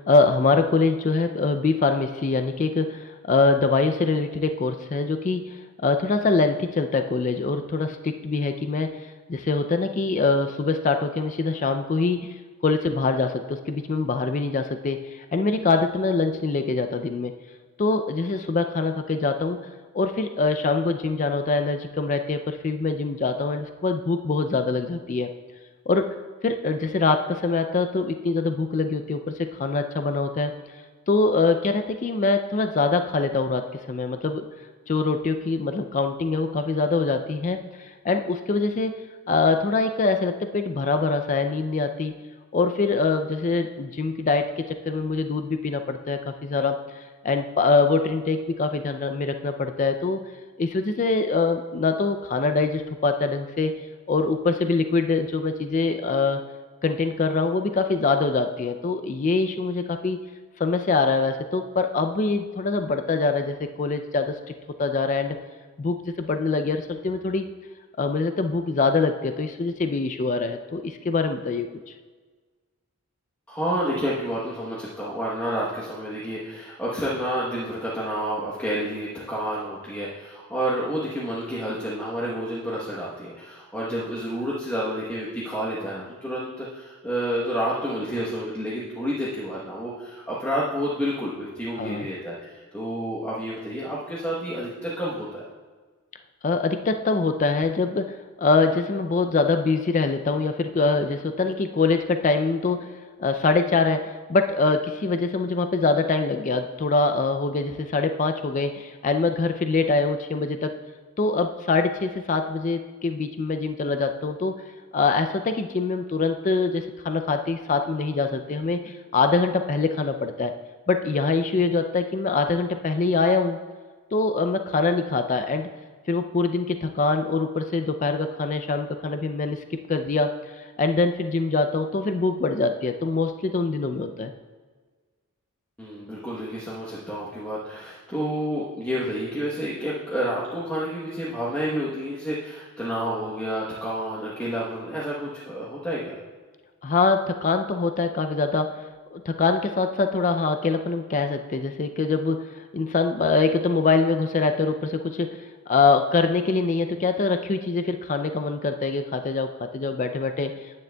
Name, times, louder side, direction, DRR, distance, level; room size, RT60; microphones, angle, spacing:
voice 1, 0.1-9.0 9.3-12.3 12.6-17.3 17.8-19.6 19.9-25.3 25.9-26.1 26.4-30.5 31.1-34.5 34.9-38.9 39.3-42.1 42.5-46.8 47.2-50.2 50.6-53.7 54.1-56.4 56.8-60.2 60.6-64.3 64.8-65.4 65.8-67.5 68.0-71.7 91.8-92.1 96.4-102.9 103.2-110.7 111.2-114.5 114.9-120.5 120.9-123.6 124.1-125.7 126.1-129.6 129.9-134.3 146.8-148.7 149.1-155.4 155.7-160.5, left 4 dB, 35° left, 7 dB, 0.3 m, -24 dB
voice 2, 73.5-95.5 135.8-146.2, equal, 5° left, -8 dB, 0.9 m, -29 dB
10.0 x 9.3 x 2.2 m, 1.4 s
head